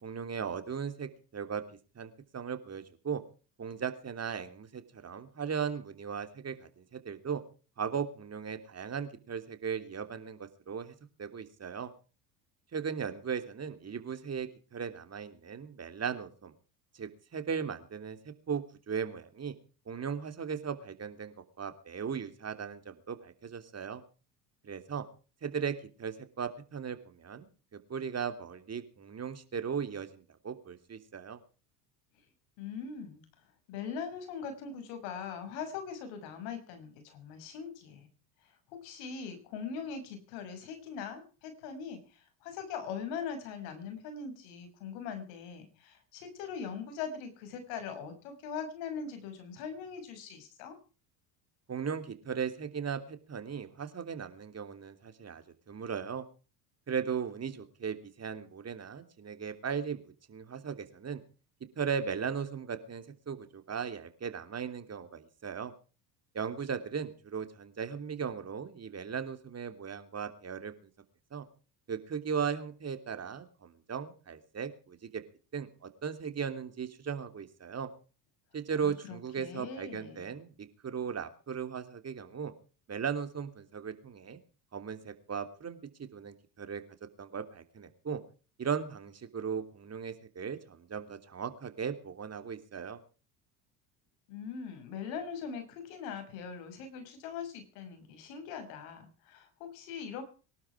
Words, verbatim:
공룡의 어두운 색 깃털과 비슷한 특성을 보여주고, 공작새나 앵무새처럼 화려한 무늬와 색을 가진 새들도 과거 공룡의 다양한 깃털색을 이어받는 것으로 해석되고 있어요. 최근 연구에서는 일부 새의 깃털에 남아있는 멜라노솜, 즉 색을 만드는 세포 구조의 모양이 공룡 화석에서 발견된 것과 매우 유사하다는 점도 밝혀졌어요. 그래서 새들의 깃털 색과 패턴을 보면 그 뿌리가 멀리 공룡 시대로 이어진다고 볼 수 있어요. 음, 멜라노손 같은 구조가 화석에서도 남아있다는 게 정말 신기해. 혹시 공룡의 깃털의 색이나 패턴이 화석에 얼마나 잘 남는 편인지 궁금한데, 실제로 연구자들이 그 색깔을 어떻게 확인하는지도 좀 설명해 줄 수 있어? 공룡 깃털의 색이나 패턴이 화석에 남는 경우는 사실 아주 드물어요. 그래도 운이 좋게 미세한 모래나 진흙에 빨리 묻힌 화석에서는 깃털의 멜라노솜 같은 색소 구조가 얇게 남아있는 경우가 있어요. 연구자들은 주로 전자현미경으로 이 멜라노솜의 모양과 배열을 분석해서 그 크기와 형태에 따라 검정, 갈색, 무지갯빛 등 어떤 색이었는지 추정하고 있어요. 실제로 아, 중국에서 그렇게. 발견된 미크로 라프르 화석의 경우 멜라노손 분석을 통해 검은색과 푸른빛이 도는 깃털을 가졌던 걸 밝혀냈고, 이런 방식으로 공룡의 색을 점점 더 정확하게 복원하고 있어요. 음, 멜라노솜의 크기나 배열로 색을 추정할 수 있다는 게 신기하다. 혹시 이렇게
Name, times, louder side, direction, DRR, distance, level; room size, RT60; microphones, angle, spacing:
voice 1, 0.0-1.6 1.9-3.2 3.6-7.4 7.8-11.9 12.7-16.5 16.9-19.5 19.9-24.0 24.6-25.0 25.4-27.5 27.7-31.4 51.7-56.2 56.9-60.0 60.3-61.2 61.8-65.7 66.3-70.7 71.3-71.4 71.9-75.2 75.5-77.9 78.5-80.5 80.8-82.5 82.9-84.4 84.7-85.8 86.1-86.8 87.2-88.2 88.6-93.0, right 7 dB, 30° right, 9 dB, 3.2 m, -37 dB
voice 2, 32.6-33.2 33.7-38.0 38.7-50.8 78.7-80.4 94.3-100.2, left 6 dB, 70° left, 8 dB, 6.4 m, -41 dB
23.5 x 12.0 x 4.8 m, 0.38 s
hypercardioid pair, 85°, 49 cm